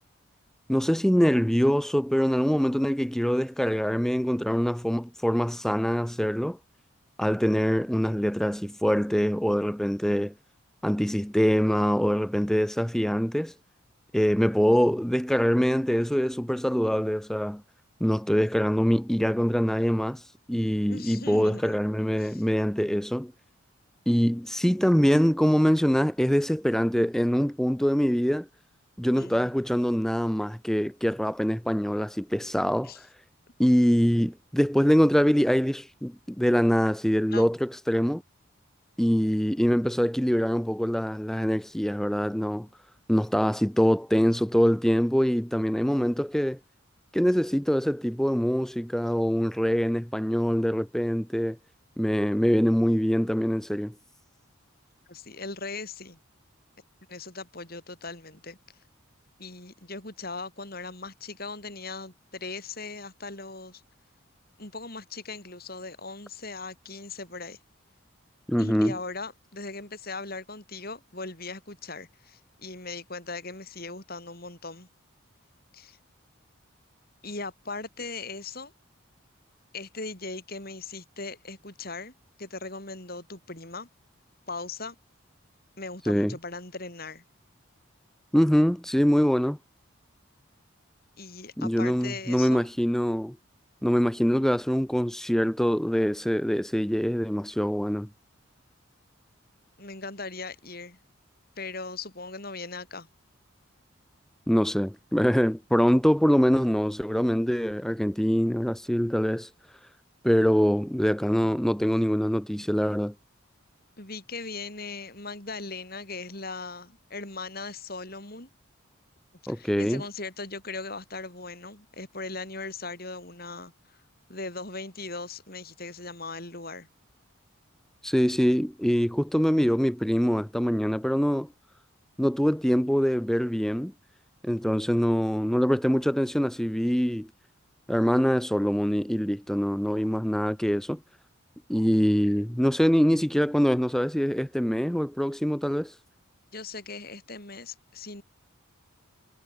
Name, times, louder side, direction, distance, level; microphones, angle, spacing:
voice 1, 0.7-6.6 7.2-10.3 10.8-13.5 14.1-17.6 18.0-20.2 20.5-23.3 24.1-28.5 29.0-32.9 33.6-38.2 39.0-42.7 43.1-46.6 47.1-51.6 52.0-53.9 68.5-69.0 86.1-86.4 88.3-89.6 91.6-93.4 93.8-98.1 104.5-109.5 110.2-113.1 119.5-120.0 128.0-131.5 132.2-133.9 134.4-137.3 137.9-141.0 141.7-145.9, equal, ahead, 0.5 m, -24 dB
voice 2, 20.9-21.8 22.1-22.4 29.1-29.5 32.8-33.0 37.3-37.5 55.1-56.2 57.1-58.6 59.4-63.8 64.6-67.6 68.6-74.9 75.7-76.0 77.2-78.7 79.7-82.1 82.4-83.9 84.5-84.9 85.8-87.2 91.2-92.7 99.8-101.0 101.6-103.1 114.0-118.5 119.5-124.0 124.3-126.9 146.5-148.2, left 3 dB, 45° left, 6.1 m, -39 dB
head